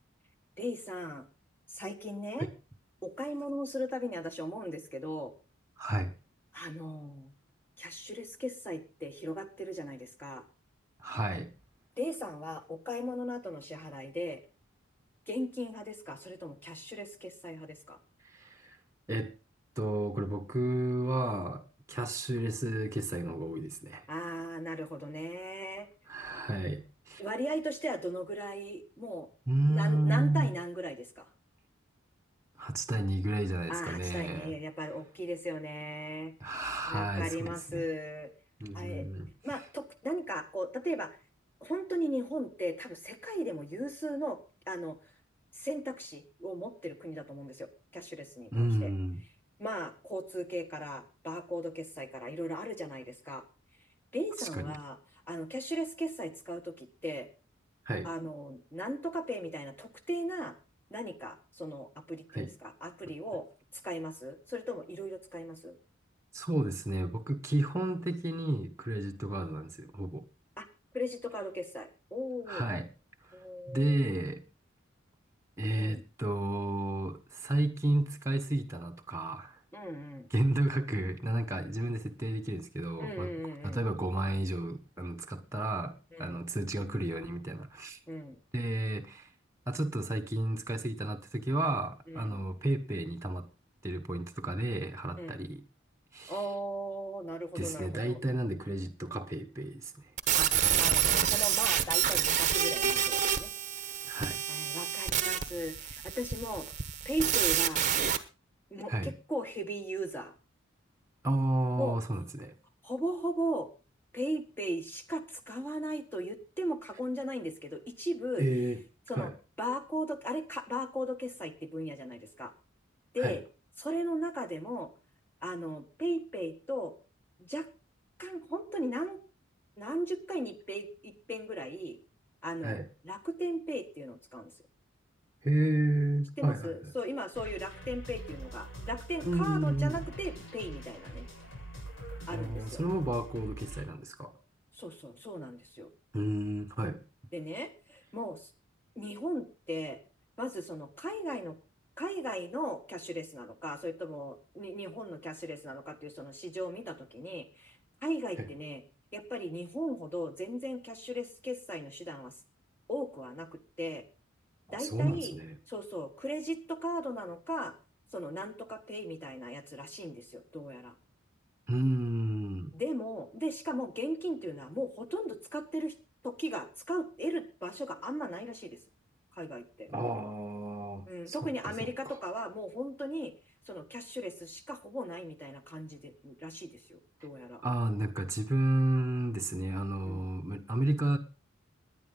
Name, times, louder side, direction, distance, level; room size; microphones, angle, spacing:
voice 1, 0.6-1.2 1.7-2.5 3.0-5.3 6.5-7.3 7.8-10.4 12.0-14.4 15.3-18.0 24.1-25.9 27.2-29.3 29.7-31.3 33.7-36.6 36.9-38.3 38.7-39.1 39.4-41.1 41.6-44.4 44.7-45.0 45.5-48.9 49.6-53.4 54.1-55.0 55.3-57.3 58.0-60.5 60.9-63.5 63.7-65.8 70.6-70.7 70.9-72.7 73.3-73.9 75.8-76.0 79.7-80.3 83.0-83.8 86.1-86.4 88.1-88.4 92.1-92.4 95.2-95.4 96.3-98.2 100.3-103.5 104.5-106.7 107.0-107.8 108.7-110.4 111.8-112.0 112.8-113.7 114.1-118.4 119.1-119.3 119.6-122.5 123.1-123.4 123.8-124.9 125.4-126.9 127.4-127.7 128.2-129.2 129.8-132.0 132.4-132.8 133.0-134.5 136.4-141.3 142.3-142.8 144.7-145.9 147.3-148.5 149.0-150.0 150.4-151.6 152.0-157.8 158.0-158.8 159.1-162.3 162.9-164.0 164.7-165.3 165.7-167.7 168.1-170.9 172.7-175.9 176.2-178.8 179.4-179.9 181.1-183.3 183.6-187.6 190.0-190.3, equal, 10° left, 1.6 m, -37 dB
voice 2, 5.8-6.1 11.0-11.5 18.3-18.8 19.1-19.3 19.8-24.0 26.1-27.2 29.5-30.5 32.6-34.5 36.4-37.9 38.6-39.3 48.5-49.2 54.4-54.7 57.9-58.1 62.3-62.5 66.3-70.2 72.5-72.9 73.7-74.4 75.6-79.6 80.3-83.3 83.6-88.0 88.5-89.3 89.7-93.5 93.8-95.6 96.1-96.4 97.5-100.1 104.1-104.4 108.9-109.1 111.2-112.5 118.4-118.8 119.1-119.3 123.2-123.4 132.6-132.9 135.4-136.9 139.2-140.1 142.3-144.3 146.1-147.0 158.4-158.5 164.7-165.6 171.7-172.7 179.9-182.1 187.6-191.2, right 1 dB, 15° right, 1.3 m, -32 dB
sound 1, 100.2-108.2, right 9 dB, 40° right, 1.0 m, -28 dB
sound 2, 137.3-143.8, right 1 dB, 75° left, 7.3 m, -44 dB
18.0 x 10.5 x 3.9 m
head